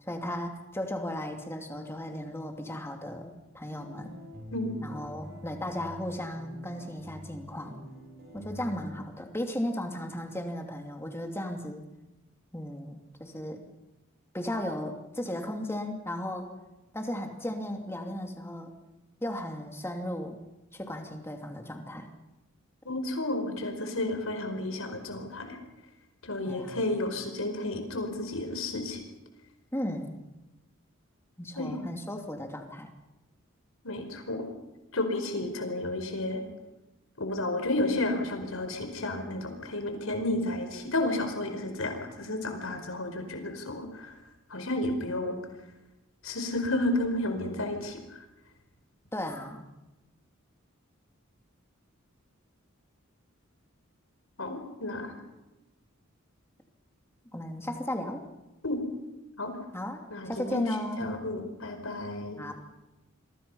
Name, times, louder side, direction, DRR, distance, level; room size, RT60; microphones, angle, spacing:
voice 1, 0.0-4.2 4.8-7.8 8.3-11.8 12.5-13.6 14.3-16.5 16.9-18.7 19.2-20.4 20.7-22.1 26.4-26.8 29.7-30.2 31.4-32.9 49.1-49.7 57.3-58.2 59.7-61.1 62.4-62.6, left 1 dB, 10° left, 3 dB, 2.8 m, -35 dB
sound 1, 3.7-9.0, equal, 50° right, 7.4 m, -46 dB
voice 2, 4.5-4.8 22.8-25.6 26.2-29.0 31.5-31.8 33.8-34.5 34.9-36.4 37.2-44.1 44.5-45.4 46.2-48.0 54.4-55.1 58.6-58.8 59.4-59.5 60.1-62.4, left 2 dB, 85° left, 5 dB, 4.9 m, -32 dB
28.5 x 23.5 x 5.7 m, 1.0 s
head